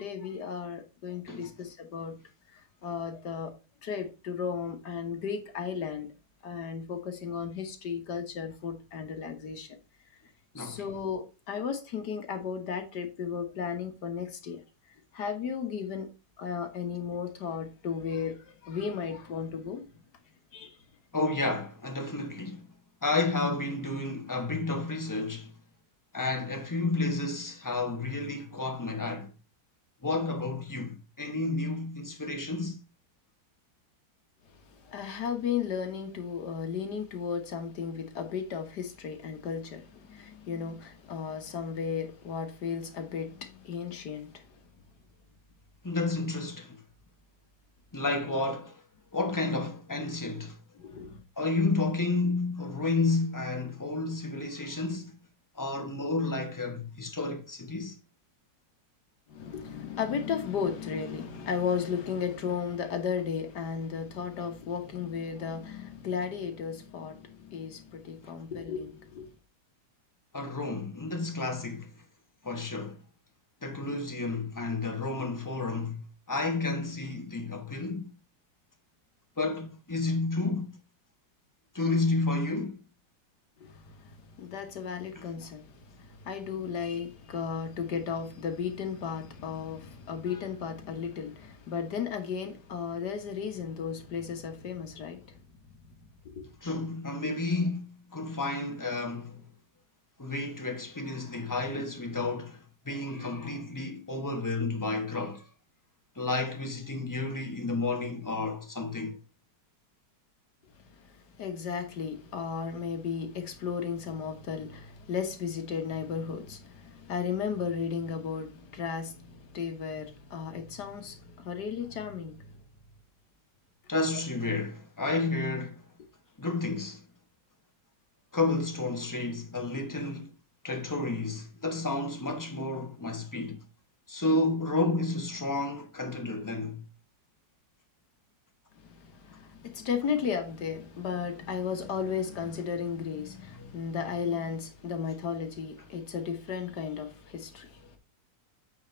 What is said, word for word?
Today we are going to discuss about uh, the trip to Rome and Greek island and focusing on history, culture, food, and relaxation. Okay. So I was thinking about that trip we were planning for next year. Have you given uh, any more thought to where we might want to go? Oh, yeah, uh, definitely. I have been doing a bit of research, and a few places have really caught my eye. What about you? Any new inspirations? I have been learning to uh, leaning towards something with a bit of history and culture. You know, uh, somewhere what feels a bit ancient. That's interesting. Like what? What kind of ancient? Are you talking ruins and old civilizations, or more like um, historic cities? A bit of both, really. I was looking at Rome the other day, and the thought of walking where the gladiators fought is pretty compelling. A Rome, that's classic for sure. The Colosseum and the Roman Forum, I can see the appeal, but is it too touristy for you? That's a valid concern. I do like uh, to get off the beaten path of a beaten path a little, but then again, uh, there's a reason those places are famous, right? True, uh, maybe could find a way to experience the highlights without being completely overwhelmed by crowds, like visiting early in the morning or something. Exactly, or maybe exploring some of the less visited neighborhoods. I remember reading about Trastevere. Uh, it sounds uh, really charming. Trust River, I heard good things. Cobblestone streets, a little trattorias. That sounds much more my speed. So Rome is a strong contender then. It's definitely up there, but I was always considering Greece, the islands, the mythology. It's a different kind of history.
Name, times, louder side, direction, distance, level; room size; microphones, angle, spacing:
voice 1, 0.0-2.2 2.5-3.5 3.8-6.1 6.4-9.8 10.6-14.6 15.1-16.1 16.4-19.9 20.5-20.8 34.7-44.6 50.8-51.2 59.3-69.3 83.6-95.4 96.3-96.5 111.1-122.6 138.8-148.0, left 6 dB, 65° left, 1.8 m, -35 dB
voice 2, 21.1-22.6 23.0-25.5 26.1-29.3 30.0-32.8 45.8-46.8 47.9-48.8 49.1-50.6 51.4-55.2 55.5-57.9 70.3-71.9 72.4-73.0 73.6-76.0 76.3-78.1 79.4-80.8 81.7-82.8 85.1-85.2 96.6-99.4 100.2-102.6 102.8-105.4 106.2-109.2 123.9-125.8 126.4-127.0 128.3-130.3 130.6-133.6 134.1-136.8, left 3 dB, 15° left, 0.9 m, -31 dB
8.5 x 4.2 x 4.4 m
omnidirectional pair, 2.0 m